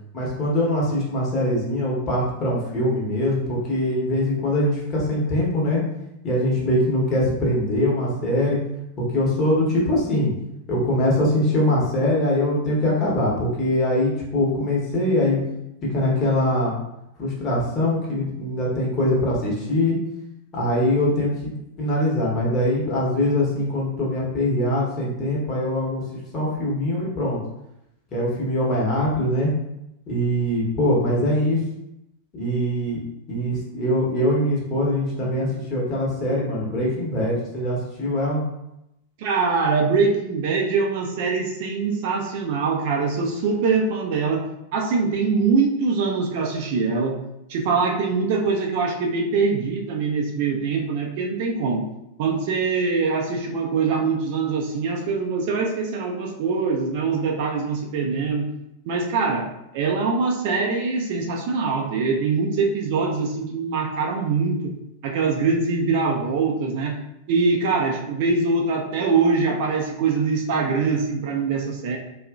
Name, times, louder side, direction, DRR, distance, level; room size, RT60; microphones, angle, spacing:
voice 1, 0.1-5.8 6.2-8.6 9.1-10.3 10.7-15.4 15.9-16.7 17.2-20.0 20.5-21.3 21.8-26.0 26.3-27.4 28.1-29.5 30.1-31.6 32.3-33.0 33.3-38.4, left 1 dB, 30° left, -4 dB, 1.0 m, -22 dB
voice 2, 39.2-47.2 47.5-51.8 52.2-58.5 58.8-59.5 59.7-64.7 65.0-67.0 67.3-72.0, right 4 dB, 50° right, 1 dB, 0.4 m, -23 dB
2.7 x 2.4 x 2.3 m, 0.85 s
figure-of-eight pair, 90°, 0 cm